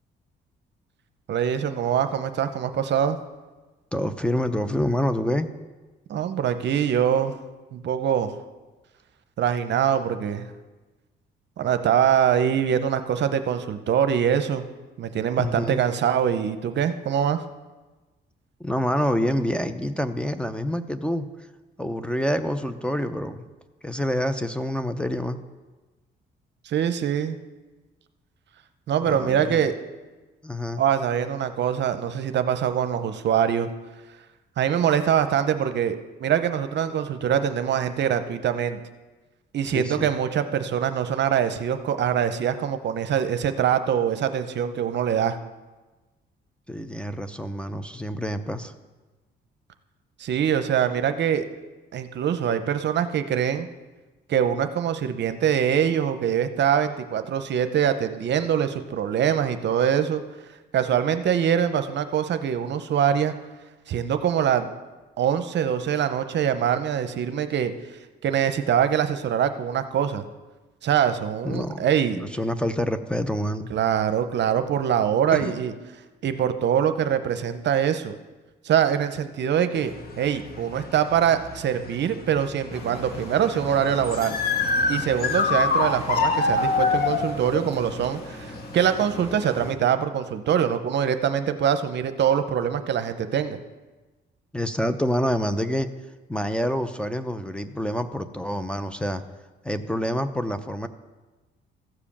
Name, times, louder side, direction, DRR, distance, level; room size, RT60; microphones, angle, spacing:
voice 1, 1.3-3.2 6.1-7.4 7.7-8.4 9.4-10.5 11.6-14.6 15.0-17.4 26.7-27.4 28.9-29.7 30.8-33.7 34.6-38.8 39.5-45.4 50.2-51.5 51.9-53.7 54.3-60.2 60.7-63.3 63.9-64.7 65.2-67.7 68.2-70.2 70.8-72.2 73.7-75.7 76.2-78.1 78.6-79.9 80.2-84.4 84.9-93.6, right 9 dB, 60° right, 10 dB, 0.7 m, -23 dB
voice 2, 3.9-5.5 15.4-15.8 18.6-21.3 21.8-23.4 23.8-25.4 29.0-29.6 30.4-30.8 39.7-40.2 46.7-48.7 71.4-71.8 72.1-73.7 75.3-75.6 94.5-95.9 96.3-99.2 99.6-100.9, left 1 dB, 5° left, 10 dB, 0.6 m, -27 dB
sound 1, 79.8-89.0, left 4 dB, 50° left, 1.2 m, -26 dB
sound 2, 82.7-89.7, left 1 dB, 30° left, 1.6 m, -38 dB
14.5 x 5.0 x 7.1 m, 1.2 s
cardioid pair, 90°, 20 cm